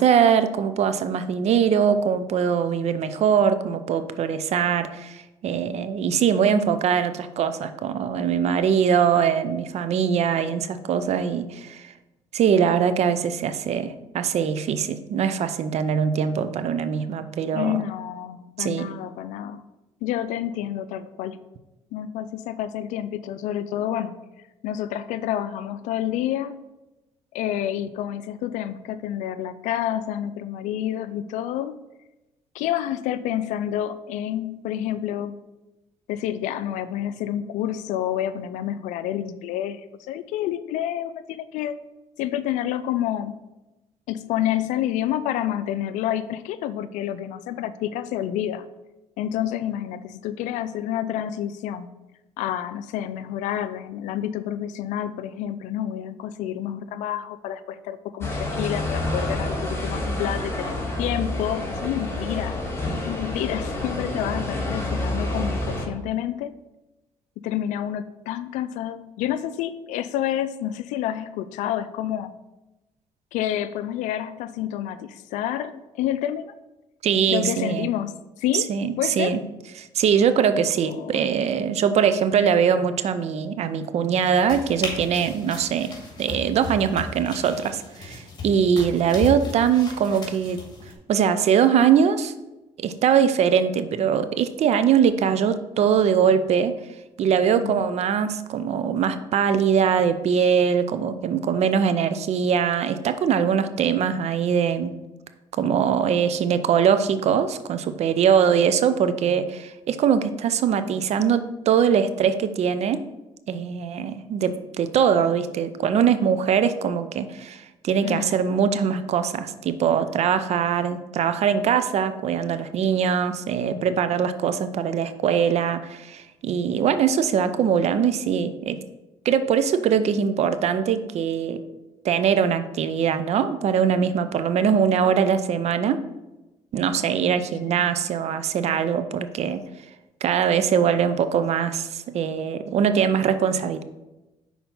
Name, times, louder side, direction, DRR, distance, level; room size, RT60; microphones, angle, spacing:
voice 1, 0.0-11.9 12.3-17.7 18.6-18.9 77.0-77.9 78.5-79.4 79.8-85.9 86.2-90.6 91.1-92.3 92.8-96.7 97.2-104.9 105.6-113.0 113.5-128.8 129.2-131.6 132.0-136.0 136.7-139.6 140.2-143.8, right 7 dB, 60° right, 11 dB, 0.6 m, -22 dB
voice 2, 17.5-19.6 20.0-21.4 21.9-24.2 24.6-26.6 27.3-31.8 32.5-35.4 36.1-41.8 42.2-43.4 44.1-48.7 49.2-51.9 52.4-62.6 63.1-66.5 67.4-72.3 73.3-76.5 77.3-78.7 79.0-79.4 80.9-81.3 97.6-97.8 103.8-104.0 118.0-118.4 137.8-137.9, left 11 dB, 80° left, 14 dB, 0.4 m, -29 dB
sound 1, 58.2-65.9, left 1 dB, 20° left, 2.1 m, -28 dB
sound 2, 84.3-90.9, left 3 dB, 35° left, 2.2 m, -36 dB
5.9 x 4.3 x 5.5 m, 1.0 s
supercardioid pair, 70°, 12 cm